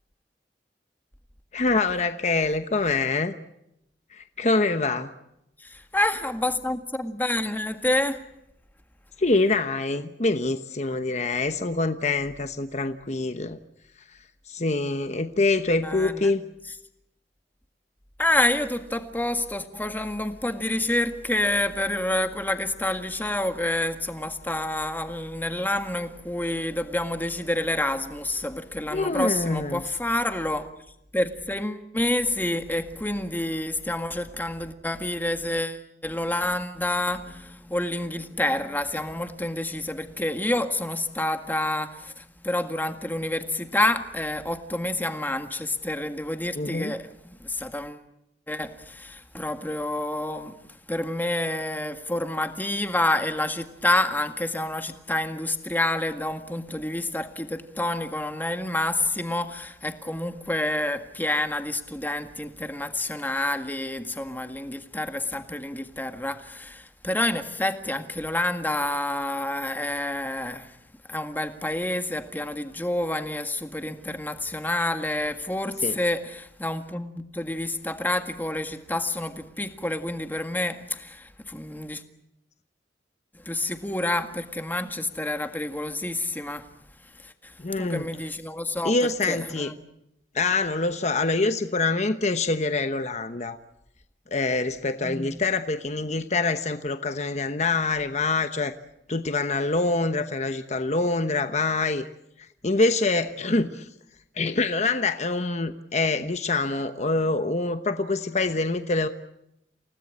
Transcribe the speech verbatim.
Ciao Rachele, com'è? Come va? Eh, abbastanza bene, te? Sì, dai, benissimo direi, sono contenta, sono tranquilla. Sì, e te, i tuoi Bene. pupi? Ah, io tutto a posto, sto facendo un po' di ricerche per quella che sta al liceo, che insomma sta al- nell'anno in cui dobbiamo decidere l'Erasmus, perché l'anno prossimo può Ah, farlo per sei mesi e quindi stiamo cercando di capire se l'Olanda o l'Inghilterra, siamo molto indecise perché io sono stata però durante l'università eh, otto mesi a Manchester e devo dirti che mhm. è stata un è proprio per me formativa e la città, anche se è una città industriale da un punto di vista architettonico non è il massimo, è comunque piena di studenti internazionali, insomma l'Inghilterra è sempre l'Inghilterra. Però in effetti anche l'Olanda è, è un bel paese, è pieno di giovani, è super internazionale, Sì, forse da un punto di vista pratico le città sono più piccole, quindi per me mm, dic- più sicura perché Manchester era pericolosissima. Tu che Mm. mi dici? Non lo so Io perché. senti, ah, non lo so, allora io sicuramente sceglierei l'Olanda eh, rispetto Mm. all'Inghilterra perché in Inghilterra hai sempre l'occasione di andare, vai, cioè tutti vanno a Londra, fai la gita a Londra, vai. Invece l'Olanda è un, è, diciamo, eh, un- proprio questi paesi del Mitteleuropa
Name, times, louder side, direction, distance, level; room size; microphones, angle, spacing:
voice 1, 1.5-3.3 4.1-5.1 9.2-13.6 14.5-16.4 28.9-29.8 46.6-46.9 75.8-76.0 87.6-88.1 88.8-89.7 90.3-93.6 94.3-98.7 99.1-102.1 102.6-103.9 104.4-109.1, left 3 dB, 40° left, 1.0 m, -25 dB
voice 2, 5.6-8.2 15.8-16.3 18.2-30.7 31.1-48.0 48.5-50.6 50.9-70.8 71.1-82.0 83.3-86.7 87.2-89.0 89.3-89.8 95.0-95.4, left 1 dB, 10° left, 1.8 m, -28 dB
29.0 x 18.0 x 8.7 m
head